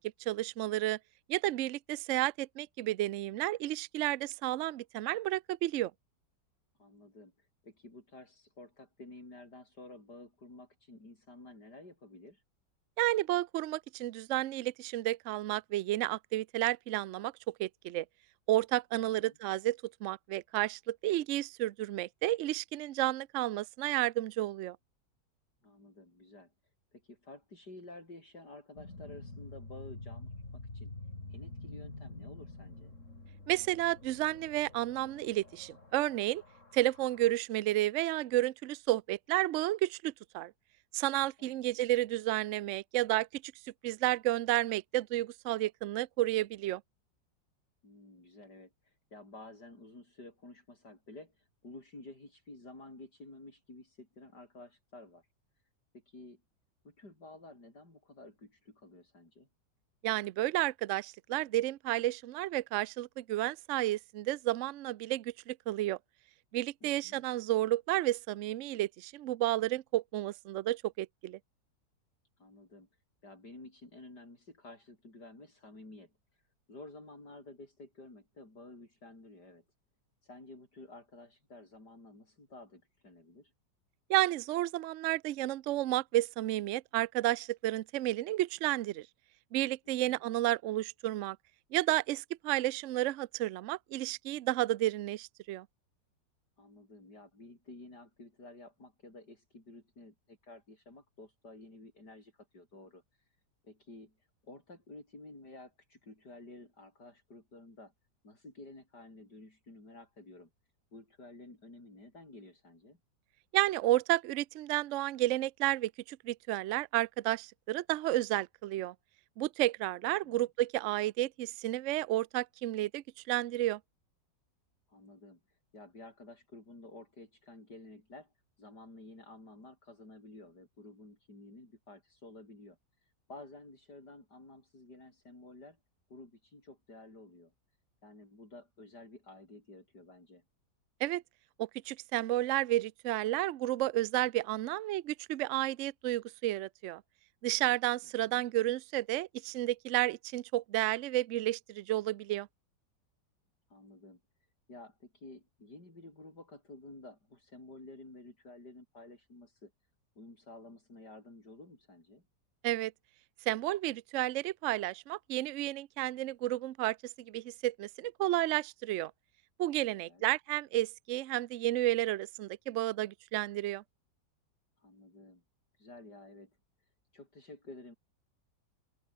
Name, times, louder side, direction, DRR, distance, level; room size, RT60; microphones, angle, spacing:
voice 1, 0.3-1.0 1.3-5.9 13.0-18.0 18.5-24.8 33.5-36.4 36.7-40.5 40.9-43.4 43.8-46.8 60.0-66.0 66.5-71.4 84.1-89.1 89.5-91.4 91.7-95.7 113.5-118.9 119.4-123.8 141.0-141.2 141.6-147.0 147.4-152.5 162.6-162.9 163.5-169.1 169.6-173.8, right 16 dB, 75° right, 0.7 m, -31 dB
voice 2, 6.8-12.4 18.9-19.4 25.6-26.5 26.9-30.3 30.7-30.9 31.3-33.0 41.4-41.8 47.8-55.3 55.9-56.4 56.8-59.5 66.8-67.2 72.4-72.9 73.2-79.6 80.2-83.5 90.0-90.2 96.6-103.4 103.6-107.9 108.2-110.5 110.9-113.0 120.2-120.5 124.9-135.8 136.1-137.5 138.0-140.4 148.2-148.5 153.7-154.2 154.7-159.7 160.2-162.2 169.9-170.3 174.8-175.4 175.7-177.9, left 2 dB, 65° left, 8.4 m, -52 dB
Birth Pad Wavy, 28.7-37.3, left 2 dB, 40° left, 4.7 m, -47 dB
open air
omnidirectional pair, 1.9 m